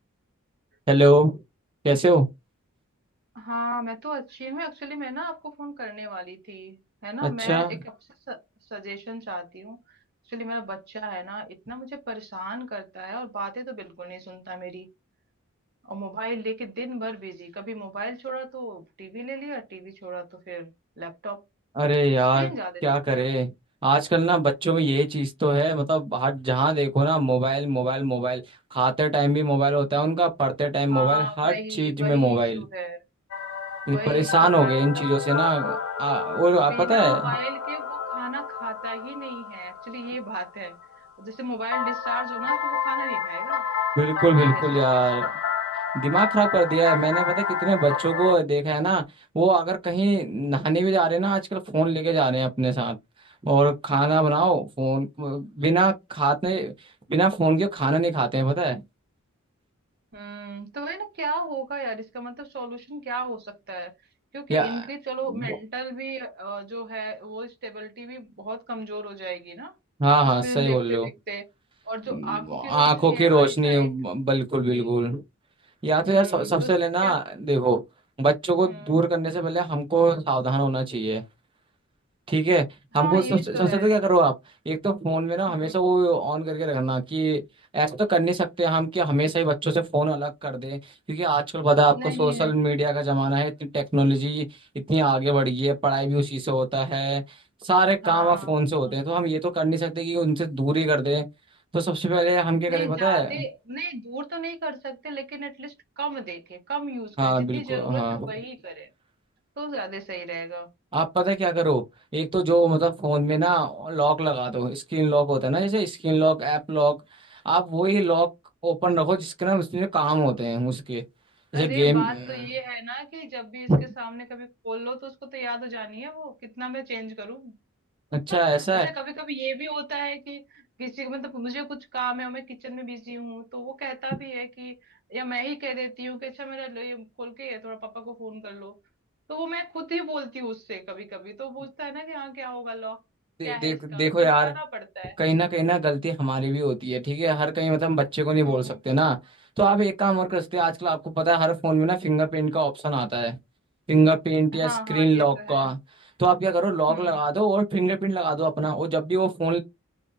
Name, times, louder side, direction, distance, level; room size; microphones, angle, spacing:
voice 1, 0.9-1.3 1.8-2.3 7.2-7.8 21.8-22.5 22.8-23.5 23.8-28.4 28.7-32.6 33.9-37.3 44.0-45.3 45.9-49.0 49.3-53.0 53.4-56.7 57.1-58.8 64.5-64.8 65.3-65.6 70.0-71.1 72.1-75.2 75.8-77.8 78.2-81.2 82.3-82.6 82.9-84.3 84.7-87.4 87.7-90.8 91.1-94.5 94.9-97.2 97.6-101.2 101.7-103.3 107.2-108.3 110.9-111.8 112.1-117.0 117.3-118.3 118.6-121.0 121.5-122.4 123.7-123.8 128.1-128.9 143.4-144.5 145.2-149.2 149.6-153.4 153.9-155.8 156.2-159.6, right 2 dB, 25° right, 0.4 m, -22 dB
voice 2, 3.3-7.9 8.3-8.4 8.7-9.8 10.3-14.9 15.9-20.7 21.0-21.4 22.1-22.7 23.1-23.4 30.9-33.0 33.9-35.0 36.6-43.6 44.3-45.1 60.1-63.9 64.3-69.7 70.4-71.4 71.8-73.9 74.7-74.9 76.0-76.7 77.0-77.2 78.6-79.0 83.0-83.9 85.5-85.7 91.9-92.5 98.0-98.5 102.7-108.9 109.6-110.7 121.5-123.7 124.0-127.5 128.3-138.7 139.3-143.0 143.4-145.2 148.4-148.8 154.5-155.7 156.9-157.2, right 2 dB, 45° right, 0.7 m, -34 dB
sound 1, 33.3-40.7 41.7-48.3, left 7 dB, 70° left, 0.4 m, -29 dB
2.5 x 2.2 x 2.3 m
head